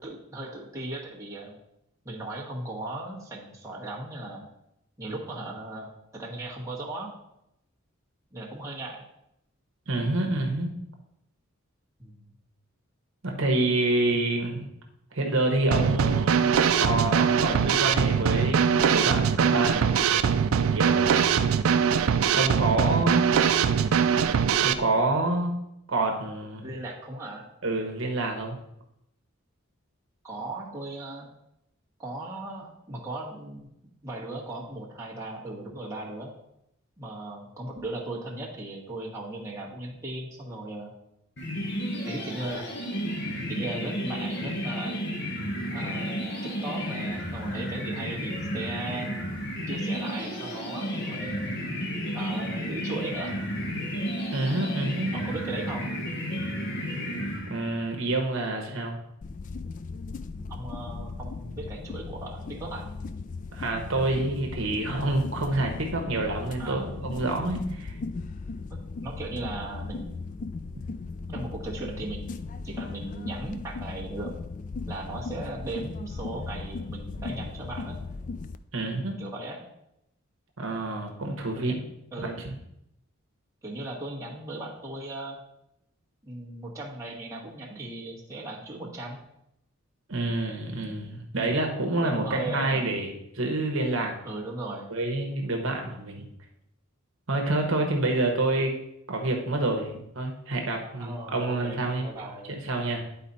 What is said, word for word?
tự hơi tự ti á, tại vì ờ, mình nói không có sành sỏi lắm nên là nhiều lúc mà hả, người ta nghe không có rõ nên là cũng hơi ngại. Ừ, hứ, ừ. Ừ. Thì hiện giờ thì ông có có mối quan hệ với bạn bạn kiểu ông có ông có còn Liên lạc không hả? ừ liên lạc không? Có, tôi ờ, có mà có vài đứa, có một hai ba, ừ đúng rồi, ba đứa, mà có một đứa là tôi thân nhất thì tôi hầu như ngày nào cũng nhắn tin, xong rồi ờ, thấy kiểu như là kiểu như là lướt mạng, lướt ờ, ờ, TikTok này, xong rồi thấy cái gì hay thì sẽ chia sẻ lại cho nó, xong rồi uh, giữ chuỗi nữa. Ừ, hứ, ừ. Ông có biết cái đấy không? Ừ, ý ông là sao? Ông ờ, ông biết cái chuỗi của TikTok à? À tôi thì không không xài TikTok nhiều lắm nên tôi À, cũng không rõ ấy. nó kiểu như là mình trong một cuộc trò chuyện thì mình chỉ cần mình nhắn hàng ngày được là nó sẽ đếm số ngày mình đã nhắn cho bạn á, Ừ, hứ. kiểu vậy á. Ờ, cũng thú Tôi nhắn, vị. Nói ừ, chung- kiểu như là tôi nhắn với bạn tôi uh, một trăm ngày, ngày nào cũng nhắn thì sẽ là chuỗi một trăm. ừ, ừ. Đấy là cũng là Cũng một cách hơi hay ờ, để giữ liên lạc ừ đúng rồi. với những đứa bạn của mình. Thôi thôi thôi thì bây giờ tôi có việc mất rồi. Thôi hẹn gặp Ờ, ông ok, lần sau nhé. bye bye. Chuyện sau nha.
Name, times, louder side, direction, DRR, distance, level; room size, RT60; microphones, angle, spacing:
voice 1, 0.0-1.6 2.0-4.5 5.0-7.1 8.3-9.0 12.0-12.3 26.6-27.5 30.2-31.3 32.0-33.7 34.0-36.3 37.0-40.9 42.1-42.7 43.5-45.0 45.7-49.1 49.7-51.5 52.1-53.4 55.1-55.9 60.5-62.9 66.6-66.9 68.7-70.2 71.3-72.4 72.6-74.3 74.9-78.0 79.2-79.6 81.5-81.8 82.1-82.4 83.6-85.4 86.2-89.2 92.0-92.9 94.2-94.9 101.0-102.6, right 2 dB, 15° right, -5 dB, 1.4 m, -37 dB
voice 2, 9.9-10.7 13.2-14.7 15.1-16.5 16.8-20.1 20.7-21.2 22.3-23.3 24.6-25.5 25.9-26.7 27.6-28.6 54.3-55.1 57.5-59.0 63.5-67.9 78.7-79.2 80.6-81.8 82.2-82.5 90.1-94.1 94.9-96.2 97.3-98.7 99.1-102.1 102.5-103.1, right 2 dB, 70° right, 2 dB, 1.1 m, -27 dB
Drum kit / Snare drum, 15.7-24.7, right 7 dB, 85° right, 0.4 m, -22 dB
sound 1, 41.4-57.9, equal, 55° left, 1.3 m, -32 dB
sound 2, 59.2-78.6, left 4 dB, 40° left, 0.3 m, -37 dB
10.0 x 4.1 x 4.1 m, 0.81 s
head